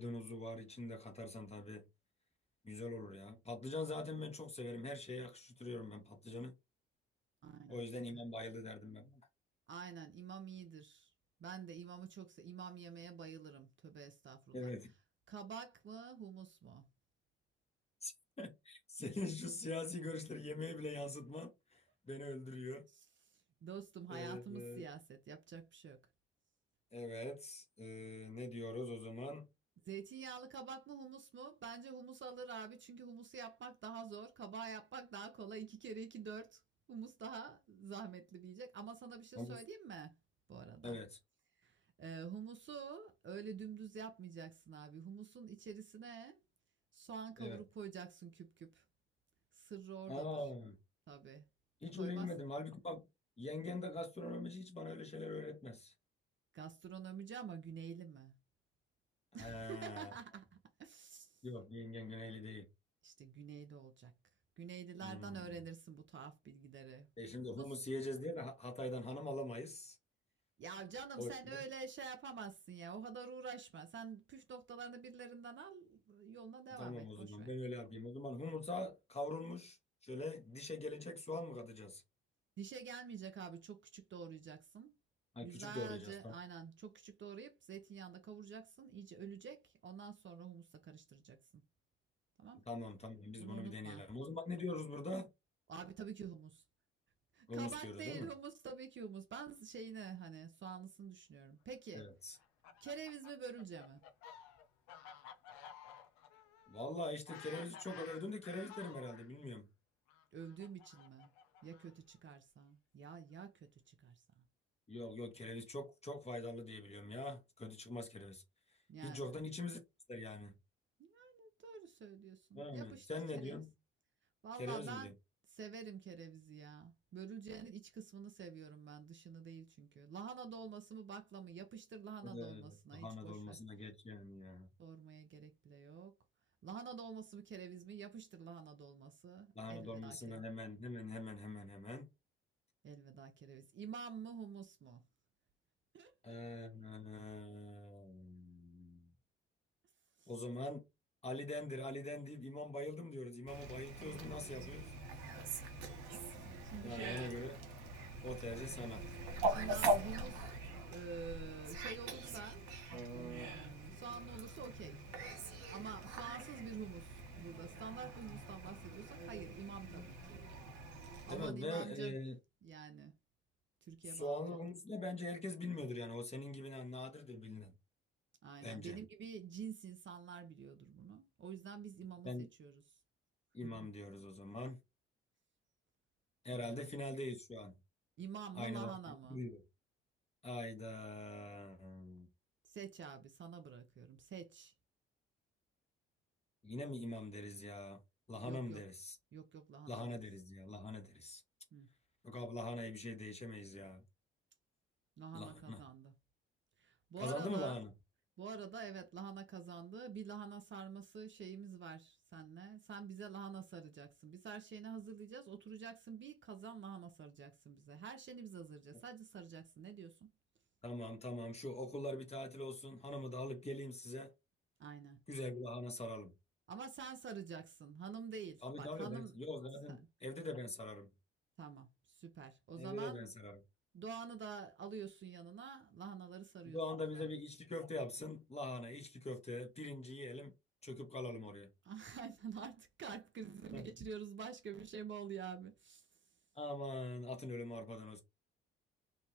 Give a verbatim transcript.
Maydanozu var içinde katarsan tabii güzel olur ya. Patlıcan zaten ben çok severim. Her şeye yakıştırıyorum ben patlıcanı. O Aynen. yüzden imam bayıldı derdim ben buna. Aynen imam iyidir. Ben de imamı çok se imam yemeye bayılırım. Tövbe estağfurullah. Evet. Kabak mı, humus mu? Senin şu siyasi görüşleri yemeğe bile yansıtman beni öldürüyor. Dostum hayatımız Ee, siyaset. Yapacak bir şey yok. evet. Ee, ne diyoruz o zaman? Zeytinyağlı kabak mı, humus mu? Bence humus alır abi. Çünkü humusu yapmak daha zor. Kabağı yapmak daha kolay. İki kere iki dört. Humus daha zahmetli bir yiyecek. Ama sana bir şey Humus. söyleyeyim mi? Bu arada. Evet. Ee, humusu öyle dümdüz yapmayacaksın abi. Humusun içerisine soğan Evet. kavurup koyacaksın küp küp. Sırrı oradadır. Aa, Tabii. hiç öyle Koymaz. bilmedim. Halbuki bak yengen de gastronomici hiç bana öyle şeyler öğretmez. Gastronomici ama güneyli mi? He, yok yengen Güneyli değil. İşte güneyli olacak. Güneylilerden Hmm. öğrenirsin bu tuhaf bilgileri. E şimdi humus Humus. yiyeceğiz diye de Ha- Hatay'dan hanım alamayız. Ya canım O sen yüzden. öyle şey yapamazsın ya. O kadar uğraşma. Sen püf noktalarını birilerinden al, yoluna devam Tamam et. o Boş zaman ver. ben öyle yapayım. O zaman humusa kavrulmuş şöyle dişe gelecek soğan mı katacağız? Dişe gelmeyecek abi. Çok küçük doğrayacaksın. Ha, küçük doğrayacağız Güzelce tamam. aynen çok küçük doğrayıp zeytinyağında kavuracaksın. İyice ölecek. Ondan sonra humusla karıştıracaksın. Tamam? Tamam tamam biz Bunu bunu bir unutma. deneyelim. O zaman ne diyoruz burada? Abi tabii ki humus. Humus Kabak diyoruz değil değil mi? humus tabii ki humus. Ben şeyini hani soğanlısını düşünüyorum. Peki Evet. kereviz mi börülce mi? Vallahi işte kerevizi çok övdüm de kereviz derim herhalde bilmiyorum. Övdüğüm için mi? Ya kötü çıkarsa? Ya ya kötü çıkarsa? Yok yok kereviz çok çok faydalı diye biliyorum ya. Kötü çıkmaz kereviz. Hiç Yani yoktan içimizi ister yani. doğru söylüyorsun. Yani Yapıştır sen ne kereviz. diyorsun? Valla Kereviz mi ben diyorsun? severim kerevizi ya. Börülcenin iç kısmını seviyorum ben. Dışını değil çünkü. Lahana dolması mı bakla mı? Yapıştır lahana Evet. dolmasına. Hiç Lahana boş ver. dolmasına geç yani ya. Sormaya gerek bile yok. Lahana dolması mı kereviz mi? Yapıştır lahana dolması. Lahana Elveda dolmasına kereviz. hemen hemen hemen hemen hemen. Elveda kereviz. İmam mı humus mu? Ee, o zaman Ali'dendir. Ali'den değil İmam bayıldım diyoruz. İmamı bayıltıyoruz mu nasıl yapıyoruz? Yani ona Şimdi göre o tercih sana. şimdi abi humus eee, şey olursa eee, soğanlı olursa okey. Ama soğansız bir humus burada. Standart bir humustan bahsediyorsak hayır imam tabii ki. Aman Evet ve imamcı e, yani Türkiye soğanlı bağlı. humus da bence herkes bilmiyordur yani. O senin gibi nadirdir bilinen. Aynen. Benim Bence. gibi cins insanlar biliyordur bunu. O yüzden biz imamı Ben seçiyoruz. imam diyoruz o zaman. Herhalde finaldeyiz şu an. İmam mı Aynı lahana bak. mı? Duruyor. Ayda. Seç abi sana bırakıyorum. Seç. Yine mi imam deriz ya? Lahana Yok mı yok. deriz? Yok yok lahana Lahana deriz. deriz ya. Lahana deriz. Hı. Yok abi lahanayı bir şey değişemeyiz ya. Lahana Lahana. kazandı. Bu Kazandı mı arada lahana? bu arada evet lahana kazandı. Bir lahana sarması şeyimiz var seninle. Sen bize lahana saracaksın. Biz her şeyini hazırlayacağız. Oturacaksın bir kazan lahana saracaksın bize. Her şeyini biz hazırlayacağız. Sadece saracaksın. Ne diyorsun? Tamam tamam şu okullar bir tatil olsun. Hanımı da alıp geleyim size. Aynen. Güzel bir lahana saralım. Ama sen saracaksın. Hanım değil. Tabii Bak tabii ben hanım yok zaten sen. evde de ben sararım. Tamam. Süper. O Evde de ben zaman sararım. Doğan'ı da alıyorsun yanına. Lahanaları Bu sarıyorsun anda bize bize. bir içli köfte yapsın. Lahana, içli köfte, pirinci yiyelim. Çöküp kalalım oraya. Aynen artık kalp krizi mi geçiriyoruz? Başka bir şey mi oluyor abi? Aman atın ölümü arpadan olsun.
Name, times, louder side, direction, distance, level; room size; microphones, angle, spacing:
voice 1, 0.0-1.9 2.6-6.5 7.7-9.2 14.5-14.9 18.0-22.9 24.1-24.8 26.9-29.4 39.4-39.6 40.8-41.2 47.4-47.6 50.1-50.8 51.8-53.1 53.4-55.9 59.4-60.1 61.4-62.7 65.0-65.5 67.2-70.0 71.2-71.6 76.8-82.0 85.3-86.3 92.7-95.3 97.5-98.3 101.9-102.4 106.7-109.7 114.9-118.4 119.0-119.8 120.1-120.5 122.5-123.7 124.6-125.1 132.2-134.7 139.5-142.1 146.2-149.1 150.3-150.9 151.2-154.9 156.8-157.6 158.2-159.1 171.2-172.4 174.1-177.7 178.6-179.0 182.2-182.5 183.5-184.8 186.4-187.8 188.5-188.9 189.3-189.6 190.4-192.3 196.6-198.0 198.3-199.2 199.9-201.4 202.2-204.0 205.3-205.8 207.2-207.9 220.8-224.3 225.3-226.3 228.6-231.1 232.7-233.6 236.6-240.5 240.8-241.7 243.7-243.8 246.5-248.2, left 2 dB, 20° left, 1.3 m, -44 dB
voice 2, 7.4-7.8 8.1-8.3 9.7-11.1 11.4-14.7 15.3-16.9 22.9-23.0 23.6-26.0 29.9-36.6 36.9-40.1 40.5-41.0 41.6-46.4 46.9-48.8 49.5-50.3 51.1-51.5 51.9-52.3 56.5-58.4 59.3-61.4 63.0-64.1 64.6-67.1 67.5-67.7 70.6-77.5 82.6-84.9 85.4-91.6 92.4-92.6 93.4-94.0 95.7-96.6 97.3-102.1 102.8-104.0 110.3-111.3 111.6-113.6 113.9-114.4 118.9-119.4 121.0-123.1 123.3-123.6 124.4-125.1 125.5-133.6 134.8-136.2 136.6-140.4 142.8-145.0 145.9-146.4 150.2-150.3 155.3-155.7 156.3-157.4 159.5-160.5 160.9-162.6 163.1-165.1 165.7-170.4 171.3-172.1 172.6-173.1 173.8-174.6 178.4-182.8 183.6-183.9 186.5-187.0 188.2-189.4 192.7-194.7 198.4-198.8 199.3-200.2 201.7-201.9 205.2-206.1 206.8-207.8 208.4-220.3 224.8-225.2 226.7-229.3 229.9-230.0 231.6-233.2 233.9-237.3 241.8-246.1, right 6 dB, 40° right, 0.6 m, -49 dB
Fowl, 102.4-109.3 110.1-112.1, left 8 dB, 65° left, 0.6 m, -55 dB
Fowl 2, 153.5-171.5, right 2 dB, 70° right, 1.1 m, -43 dB
2.7 x 2.7 x 2.9 m
hypercardioid pair, 45°, 30 cm